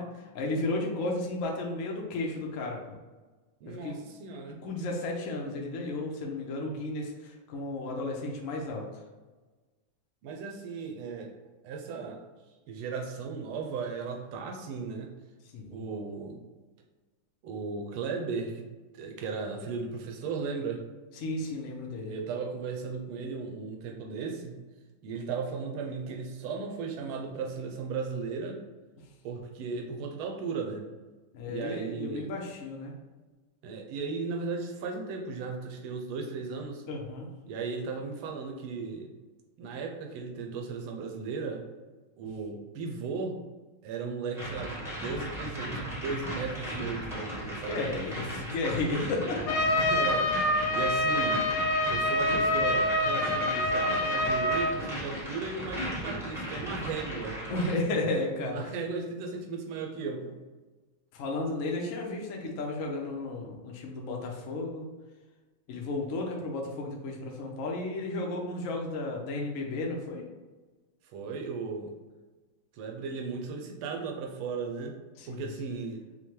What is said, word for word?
Aí ele virou de costas assim, bateu no meio do queixo do cara. Eu fiquei, Nossa senhora. Com dezessete anos, ele ganhou, se eu não me engano, o Guinness como o adolescente mais alto. Mas assim, é, essa geração nova, ela tá assim, né? Sim. O, o Kleber, que era filho do professor, lembra? Sim, sim, lembro dele. Eu tava conversando com ele um, um tempo desse, e ele tava falando pra mim que ele só não foi chamado pra seleção brasileira porque, por conta da altura, né? É, e aí, ele é bem baixinho, né? É, e aí, na verdade, isso faz um tempo já, acho que tem uns dois, três anos. Uhum. E aí ele tava me falando que na época que ele tentou a seleção brasileira, o pivô era um moleque, sei lá, de dois metros e oito. É, que é isso. E assim, eu sou uma pessoa relativamente alta, de altura, e imagina isso tem uma régua. É, cara. A régua é trinta centímetros maior que eu. Falando nele, eu tinha visto, né, que ele tava jogando no, no time do Botafogo. Ele voltou, né, pro Botafogo depois para São Paulo e ele jogou alguns jogos da, da N B B, não foi? Foi, o Kleber, ele é muito solicitado lá pra fora, né? Porque assim,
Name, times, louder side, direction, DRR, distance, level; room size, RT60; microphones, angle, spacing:
voice 1, 0.0-3.0 3.7-3.9 4.3-9.0 15.5-15.8 21.1-22.1 31.3-32.9 36.9-37.3 47.7-49.8 57.5-58.7 61.1-64.8 65.7-70.2 75.2-75.5, left 2 dB, 70° left, -1 dB, 0.7 m, -33 dB
voice 2, 3.6-4.6 10.2-11.3 11.6-12.2 12.7-15.1 15.7-16.4 17.4-18.7 18.9-20.8 22.0-24.6 25.0-28.6 29.2-30.9 31.5-32.3 33.6-36.8 37.5-39.1 39.6-41.6 42.2-43.4 43.8-47.9 49.8-50.3 50.7-51.5 51.9-57.4 58.5-60.4 71.1-71.9 72.7-74.9 75.3-76.0, right 4 dB, 80° right, 2 dB, 1.5 m, -36 dB
sound 1, 44.4-57.8, equal, 5° right, 0.5 m, -37 dB
Trumpet, 49.5-54.8, left 1 dB, 85° left, 1.5 m, -26 dB
5.6 x 2.2 x 3.1 m, 1.3 s
omnidirectional pair, 2.3 m